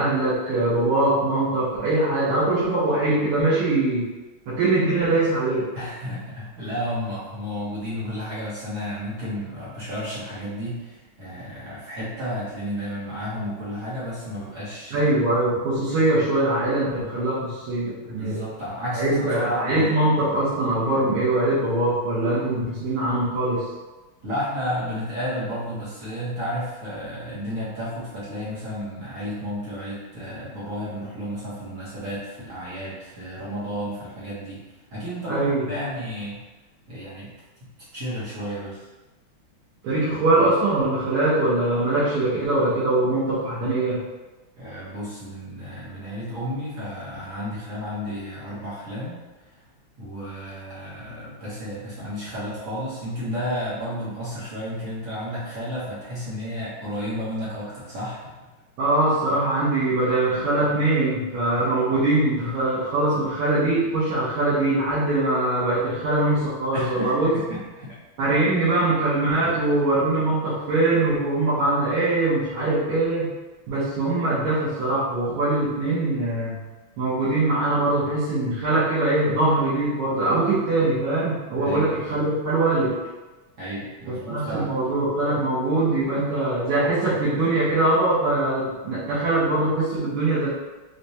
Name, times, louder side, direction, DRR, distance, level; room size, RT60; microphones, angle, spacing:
voice 1, 0.0-4.1 4.5-5.7 14.9-18.4 18.9-23.6 35.3-35.7 39.8-44.0 58.8-67.3 68.2-73.3 73.7-76.6 77.0-83.0 84.1-90.5, right 2 dB, 85° right, -11 dB, 1.9 m, -22 dB
voice 2, 5.7-15.1 18.1-19.9 24.2-34.6 34.9-36.4 36.9-37.3 37.6-38.8 44.6-49.2 50.0-58.3 61.6-61.7 62.0-62.1 66.7-67.9 69.4-69.5 81.5-82.2 83.6-84.7, equal, 50° right, -9 dB, 1.1 m, -32 dB
4.8 x 2.2 x 2.7 m, 1.2 s
omnidirectional pair, 2.4 m